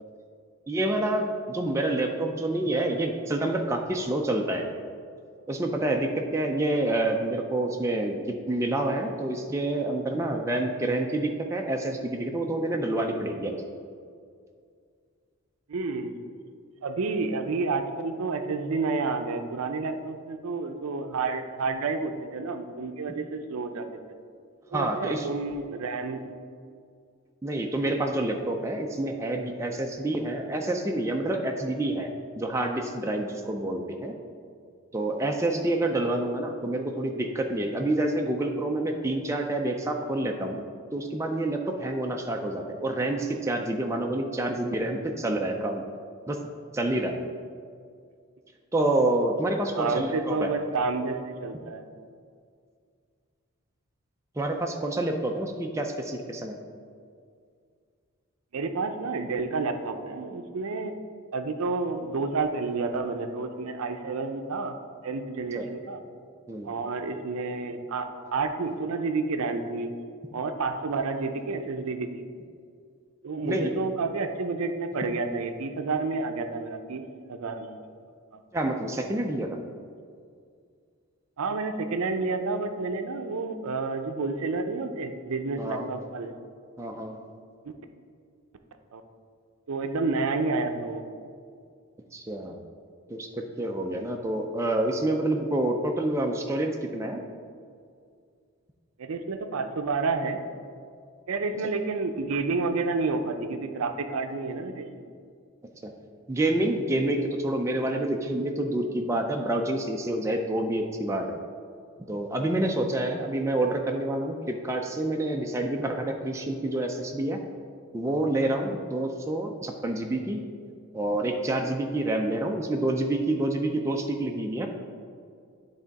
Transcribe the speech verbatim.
ये वाला जो मेरा लैपटॉप जो नहीं है, ये चलता मतलब काफी स्लो चलता है। उसमें पता है दिक्कत क्या है, ये अ, मेरे को उसमें ये मिला हुआ है, तो इसके अंदर ना रैम रैम की दिक्कत है, एस एस डी की दिक्कत है, वो तो मुझे डलवानी पड़ेगी आज। हम्म। अभी अभी आजकल तो एसएसडी नए आ गए, पुराने लैपटॉप्स में तो जो हार्ड हार्ड ड्राइव होते थे ना, उनकी वजह से स्लो हो जाते थे। तो हाँ, तो क्या इस तुम रैम। नहीं, तो मेरे पास जो लैपटॉप है इसमें है भी एस एस डी है, एस एस डी नहीं है मतलब एच डी डी है, जो हार्ड डिस्क ड्राइव जिसको बोलते हैं। तो एस एस डी अगर डलवा लूंगा ना तो मेरे को थोड़ी दिक्कत नहीं है। अभी जैसे गूगल क्रोम में मैं तीन चार टैब एक साथ खोल लेता हूँ, तो उसके बाद ये लैपटॉप हैंग होना स्टार्ट हो जाता है। और रैम इसकी चार जीबी, मानो बोली चार जीबी रैम पे चल रहा है काम, बस चल ही रहा है। तो तुम्हारे पास कौन सा काम से लैपटॉप तो है? बस काम जैसे चलता है। तुम्हारे पास कौन सा लैपटॉप है, उसकी क्या स्पेसिफिकेशन है? मेरे पास ना डेल का लैपटॉप है, उसमें अभी तो दो साल पहले लिया था मैंने, तो इसमें आई सेवन था, टेंथ अच्छा। जनरेशन का। हम्म। और इसमें आ- आठ सोलह जीबी की रैम थी, और पाँच सौ बारह जीबी की एसएसडी भी थी। तो मुझे नहीं, तो काफ़ी अच्छे बजट में पड़ गया था, ये तीस हजार में आ गया था मेरा, तीस हजार में लगभग, हाँ। क्या मतलब सेकंड हैंड लिया था? हाँ, मैंने सेकेंड हैंड लिया था, बट मैंने ना वो अ, जो होलसेलर नहीं होते बिजनेस हाँ लैपटॉप वाले, हाँ हाँ। तो एकदम नया ही आया था वो। अच्छा, तो उस करके हो गया ना, तो अ, इसमें मतलब टोटल स्टोरेज कितना है? मेरे इसमें तो पाँच सौ बारह है। खैर इसमें अच्छा। लेकिन गेमिंग वगैरह नहीं हो पाती, क्योंकि ग्राफिक कार्ड नहीं है ना मेरे इसमें। अच्छा, गेमिंग गेमिंग की तो छोड़ो, मेरे वाले में तो गेमिंग तो दूर की बात है, ब्राउजिंग सही से हो जाए तो भी अच्छी बात है। तो अभी मैंने सोचा है, अभी मैं ऑर्डर करने वाला हूँ फ्लिपकार्ट से, मैंने डिसाइड भी कर रखा था क्रूशियल की जो एस एस डी है वो ले रहा हूँ, दो सौ छप्पन जीबी की। और एक चार जीबी की रैम ले रहा हूँ, इसमें दो जीबी की दो जीबी की दो स्टिक लगी हुई है।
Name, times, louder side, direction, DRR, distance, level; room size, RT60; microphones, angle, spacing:
voice 1, 0.7-4.7 5.5-13.6 24.7-25.3 27.4-32.1 32.4-34.1 34.9-40.6 40.9-45.9 46.3-46.4 46.7-47.2 48.7-50.5 54.4-56.6 65.5-65.7 66.5-66.7 73.4-73.7 78.5-79.5 85.6-85.9 86.8-87.2 92.1-92.6 93.1-97.2 105.8-105.9 106.3-111.4 112.1-117.4 117.9-120.4 120.9-124.7, right 1 dB, 15° right, 2 dB, 0.3 m, -28 dB
voice 2, 15.7-16.1 16.8-23.9 24.7-26.3 49.7-51.8 58.5-61.0 61.3-64.8 65.0-66.0 66.6-69.9 70.3-72.2 73.2-77.0 77.3-77.8 78.3-78.4 81.4-86.3 88.9-89.0 89.7-91.0 99.0-100.4 101.3-105.1, right 3 dB, 80° right, 7 dB, 0.5 m, -30 dB
9.7 x 3.4 x 4.0 m, 2.2 s
head